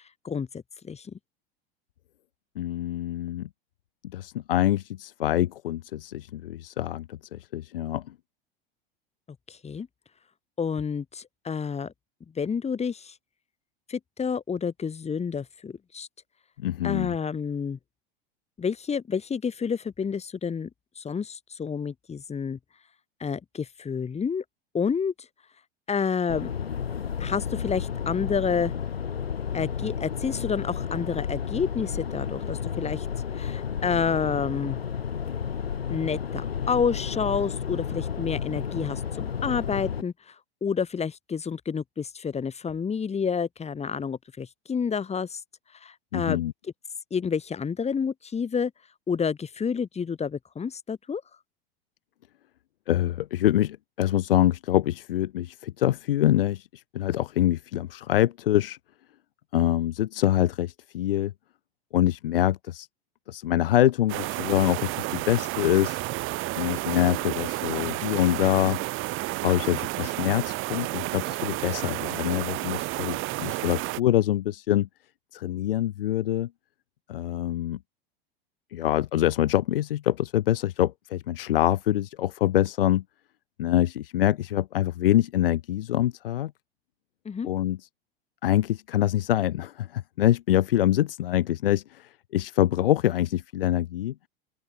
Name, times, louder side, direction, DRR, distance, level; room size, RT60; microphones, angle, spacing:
voice 1, 2.5-3.5 4.0-8.1 16.6-17.2 46.1-46.5 52.9-58.8 59.5-61.3 61.9-62.9 63.3-66.0 66.6-68.8 69.4-74.9 75.3-76.5 77.1-77.8 78.7-83.0 83.6-86.5 87.4-87.9 88.4-94.1, left 13 dB, 70° left, 3.2 m, -25 dB
voice 2, 9.5-9.9 10.6-11.9 12.3-13.1 13.9-16.1 16.8-17.8 18.6-20.7 21.0-22.6 23.2-24.4 24.7-25.1 25.9-26.5 27.2-28.7 29.5-33.1 33.3-34.8 35.9-40.3 40.6-45.4 45.8-46.4 47.1-48.7 49.1-51.2 87.2-87.5, left 6 dB, 20° left, 4.7 m, -29 dB
sound 1, 26.3-40.0, left 7 dB, 85° left, 1.2 m, -32 dB
sound 2, 64.1-74.0, right 20 dB, 45° right, 1.3 m, -31 dB
open air
figure-of-eight pair, 85°, 29 cm